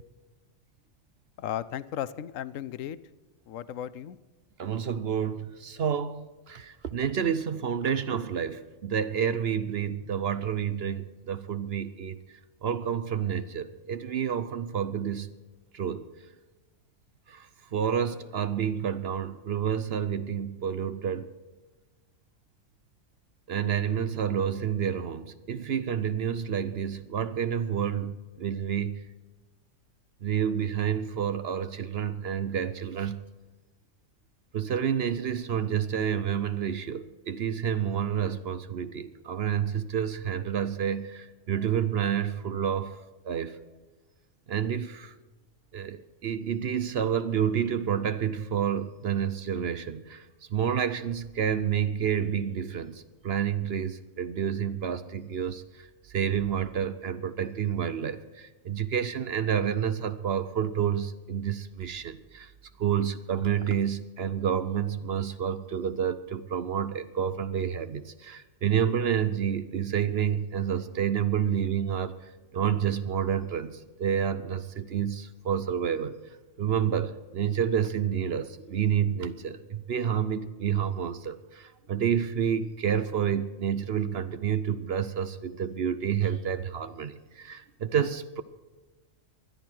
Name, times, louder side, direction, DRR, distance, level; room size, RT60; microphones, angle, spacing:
voice 1, 1.4-3.0 3.5-4.2, left 11 dB, 80° left, 16 dB, 1.0 m, -35 dB
voice 2, 4.6-12.2 12.6-15.3 15.7-16.1 17.3-17.5 17.7-21.3 23.5-29.0 30.2-33.2 34.5-43.0 43.2-43.6 44.5-45.1 45.7-50.2 50.5-55.9 56.1-62.5 62.8-72.1 72.5-76.1 76.6-88.4, right 8 dB, 55° right, 12 dB, 0.9 m, -29 dB
20.0 x 12.0 x 4.6 m, 1.2 s
omnidirectional pair, 1.3 m